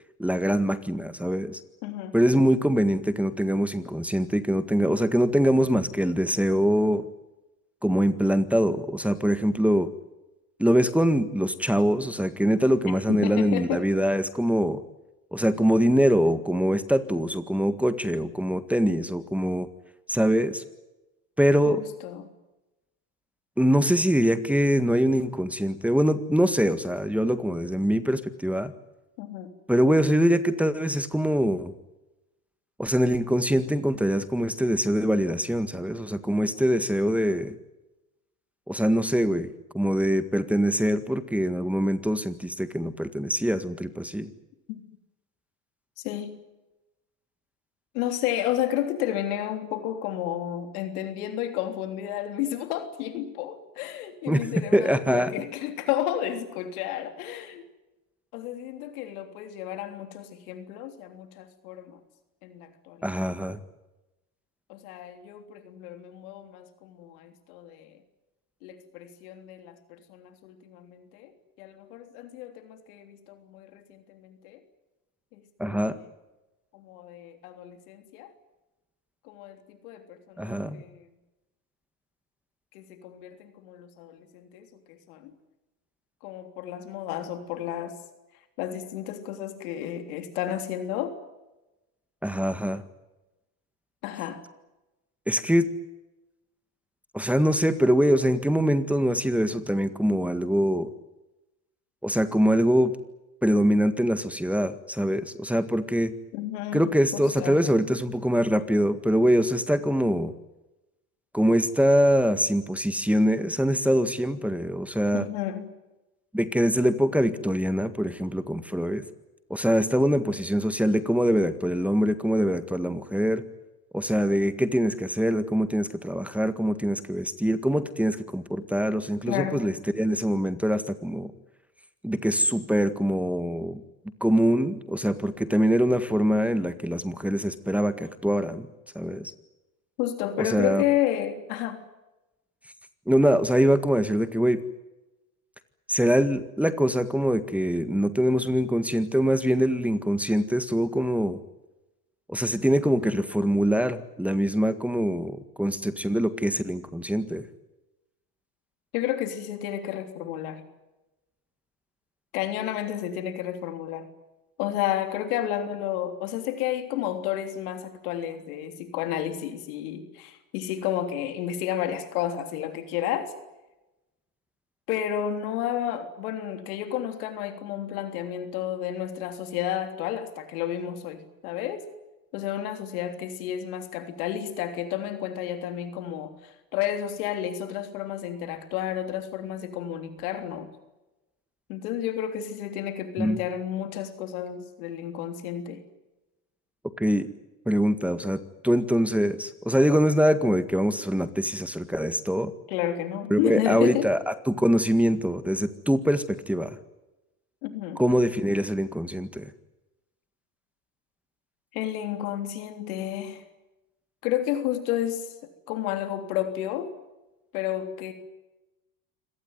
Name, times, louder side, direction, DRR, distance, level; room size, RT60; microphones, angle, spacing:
voice 1, 0.2-1.6 2.1-7.1 7.8-9.9 10.6-14.8 15.3-19.7 20.1-20.6 21.4-21.8 23.6-28.7 29.7-31.7 32.8-37.6 38.7-44.3 54.3-55.3 63.0-63.6 75.6-76.0 80.4-80.8 92.2-92.8 95.3-95.7 97.1-100.9 102.0-102.9 103.4-106.1 106.7-110.3 111.3-115.3 116.3-119.0 119.5-123.4 123.9-131.3 132.0-133.8 134.2-138.7 139.0-139.3 140.4-140.8 143.1-144.6 145.9-151.4 152.3-157.5 193.2-193.4 197.0-197.3 197.7-202.5 203.3-206.8 208.0-209.5, equal, 5° right, 10 dB, 1.8 m, -24 dB
voice 2, 1.8-2.2 13.1-13.9 21.7-22.2 29.2-29.5 44.7-44.8 46.0-46.4 47.9-57.6 58.3-62.0 62.4-63.3 64.7-67.9 68.6-74.6 75.3-75.9 76.7-78.3 79.2-81.1 82.7-85.3 86.2-88.0 88.6-91.2 94.0-94.4 106.3-107.6 115.1-115.7 129.3-129.6 140.0-141.8 158.9-160.6 162.3-164.1 164.6-173.3 174.9-181.8 182.3-190.7 191.7-195.8 202.7-204.1 207.6-208.0 211.7-213.4 214.2-215.3 215.7-216.9 217.5-218.1, left 11 dB, 85° left, 7 dB, 3.5 m, -31 dB
25.5 x 18.5 x 9.6 m, 1.0 s
supercardioid pair, 90°, 43 cm